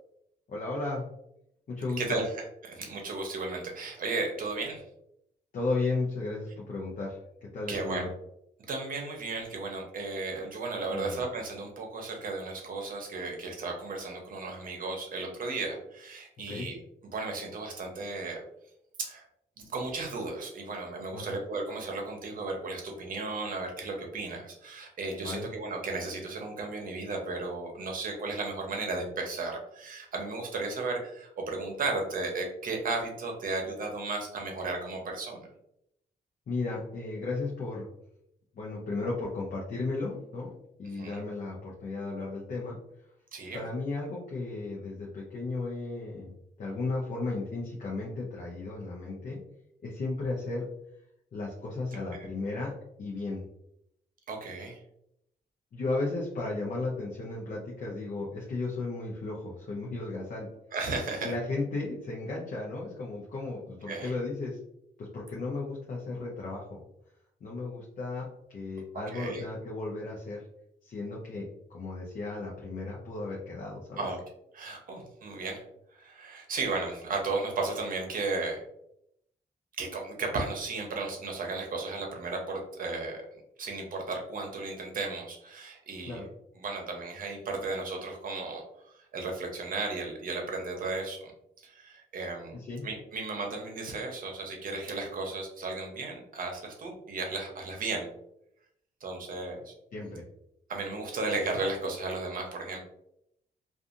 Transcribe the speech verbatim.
Hola, hola, mucho ¿Qué tal? gusto. Mucho gusto igualmente. Oye, ¿todo bien? Todo bien, muchas gracias por preguntar. ¿Qué tal el Qué bueno. tuyo? También muy bien, qué bueno. Eh, yo, bueno, la Qué verdad estaba bueno. pensando un poco acerca de unas cosas que, que estaba conversando con unos amigos el otro día Okey, y, bueno, me siento bastante con muchas dudas y, bueno, me, me gustaría okey, poder conversarlo contigo, a ver cuál es tu opinión, a ver qué es lo que opinas. Eh, yo siento vale, que, bueno, que necesito hacer un cambio en mi vida, pero no sé cuál es la mejor manera de empezar. A mí me gustaría saber o preguntarte, eh, ¿qué hábito te ha ayudado más a mejorar como persona? mira, eh, gracias por, bueno, primero por compartírmelo, ¿no? Y Ujú. darme la oportunidad de hablar del tema. Sí, Para mí, algo que desde pequeño he, de alguna forma, intrínsecamente traído en la mente, es siempre hacer las cosas a la okey, primera y bien. okey, Yo a veces, para llamar la atención en pláticas, digo: "Es que yo soy muy flojo, soy muy holgazán". Y la gente se engancha, ¿no? Es como, ¿cómo? Pues, ¿por qué okey, lo dices? Pues, porque no me gusta hacer retrabajo. No me gusta que algo lo okey. tenga que volver a hacer, siendo que, como decía, a la primera pudo haber quedado, Ah, ¿sabes? okey. Oh, muy bien. Sí, bueno, a todos nos pasa también que que com capaz no siempre nos nos salgan las cosas a la primera por eh, sin importar cuánto lo intentemos. Y, Claro, bueno, también es ahí parte de nosotros como el reflexionar y el y el aprender de eso. Em, sí, sí, mi mi mamá también dice eso, o sea, si quieres que las cosas salgan bien, hazlas tú y hazlas hazlas bien. Entonces, siempre. a mí no me gusta delegarle las cosas a los demás, por ejemplo.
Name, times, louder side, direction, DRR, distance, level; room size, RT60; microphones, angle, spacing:
voice 1, 0.5-1.0 1.7-2.2 5.5-8.1 10.9-11.2 16.5-16.7 21.1-21.4 25.2-25.5 36.5-37.9 38.5-40.5 40.8-42.8 43.5-46.3 46.6-49.4 49.8-50.6 51.3-52.7 53.0-53.5 55.7-60.5 61.2-64.6 65.0-66.8 67.4-70.4 70.8-74.1 86.1-86.3 92.5-92.9 99.9-100.2, left 3 dB, 55° left, -3 dB, 0.6 m, -34 dB
voice 2, 2.0-2.3 2.7-4.8 7.7-8.1 8.7-16.8 17.1-18.4 19.0-19.3 19.6-35.5 40.9-41.2 43.3-43.6 52.2-52.3 54.3-54.8 60.7-61.3 63.9-64.1 69.1-69.4 74.0-74.2 74.5-75.6 75.9-78.6 79.8-83.2 83.6-86.2 86.6-91.3 91.6-92.6 92.8-98.1 99.0-99.7 100.7-102.8, right 3 dB, 55° right, 1 dB, 0.7 m, -35 dB
2.6 x 2.4 x 2.5 m, 0.77 s
cardioid pair, 105°, 17 cm